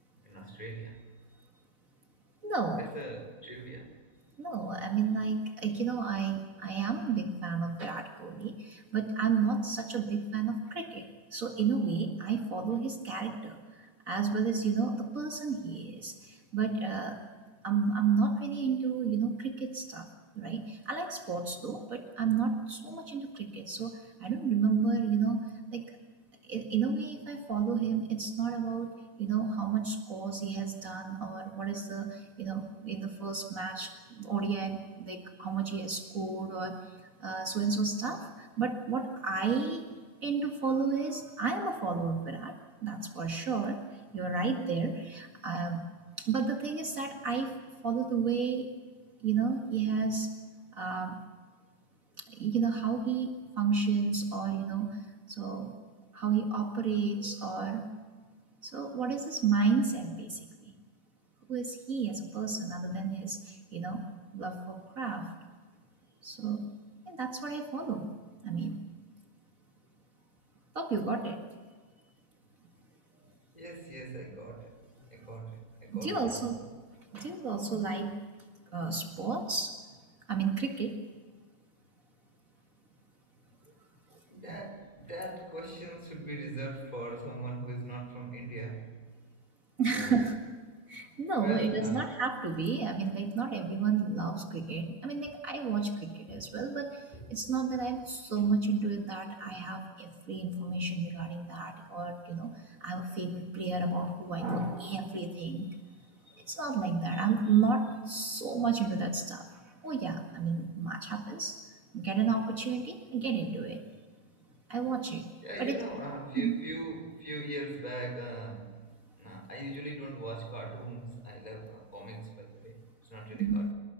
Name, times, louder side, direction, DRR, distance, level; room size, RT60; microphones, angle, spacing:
voice 1, 0.2-1.0 2.8-4.0 73.5-74.8 75.1-76.7 83.7-83.8 84.3-89.0 89.9-90.3 91.4-92.1 96.3-96.4 97.1-97.3 115.4-123.7, right 1 dB, 20° left, 2 dB, 5.3 m, -41 dB
voice 2, 2.4-2.9 4.4-17.2 17.6-20.1 20.4-25.5 25.7-25.9 26.4-36.8 37.2-39.8 40.2-42.5 42.8-43.8 44.1-45.8 46.2-47.6 47.8-48.7 49.2-50.3 50.7-51.2 52.3-55.0 55.3-55.8 56.1-57.9 58.6-60.4 60.7-60.8 61.5-65.3 66.2-66.7 67.1-68.1 68.4-68.8 70.7-71.4 75.9-76.6 77.1-78.2 78.7-79.8 80.3-81.0 84.5-84.6 89.8-90.4 90.9-97.0 97.3-105.8 106.3-111.6 111.9-113.8 114.7-115.3 115.6-115.8 116.4-116.6 123.3-123.7, right 5 dB, 50° right, 3 dB, 2.4 m, -32 dB
29.5 x 19.0 x 7.0 m, 1.5 s
omnidirectional pair, 1.9 m